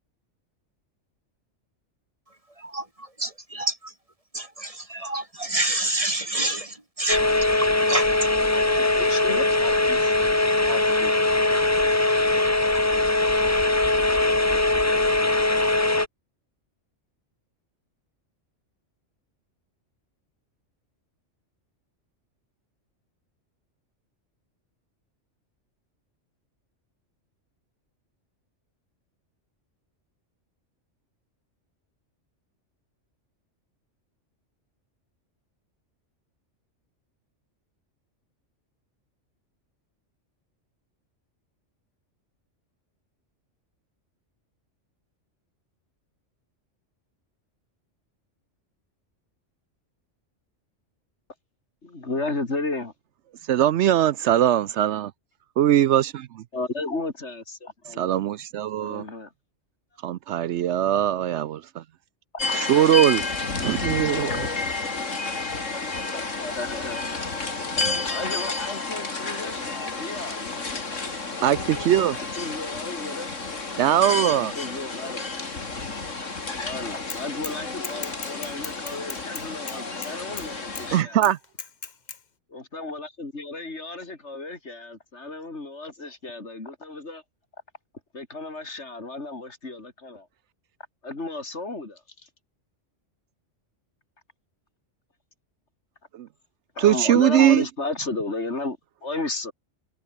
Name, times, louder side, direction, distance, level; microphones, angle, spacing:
voice 1, 2.6-3.9 4.3-8.1 8.5-8.7, right 2 dB, 30° right, 2.0 m, -28 dB
sound 1, 7.1-16.1, left 2 dB, 15° left, 1.1 m, -21 dB
voice 2, 8.5-10.1 10.7-11.2 51.8-52.9 56.5-58.1 58.8-59.3 65.7-65.8 66.1-67.1 68.1-71.0 72.1-73.3 74.4-75.3 76.6-81.3 82.5-87.2 88.1-90.3 91.0-92.0 96.8-99.5, left 2 dB, 65° left, 3.9 m, -33 dB
voice 3, 53.5-55.1 55.6-56.4 58.0-59.0 60.0-61.8 62.5-63.2 63.6-64.5 67.8-68.0 71.4-72.2 73.8-74.5 80.9-81.4 96.1-96.3 96.8-97.7, right 11 dB, 70° right, 0.9 m, -21 dB
sound 2, 62.4-81.0, left 3 dB, 85° left, 3.4 m, -31 dB
Bicycle / Mechanisms, 77.1-77.6 77.8-80.5 80.8-80.9 81.2-82.2, left 6 dB, 40° left, 1.1 m, -36 dB
omnidirectional pair, 1.3 m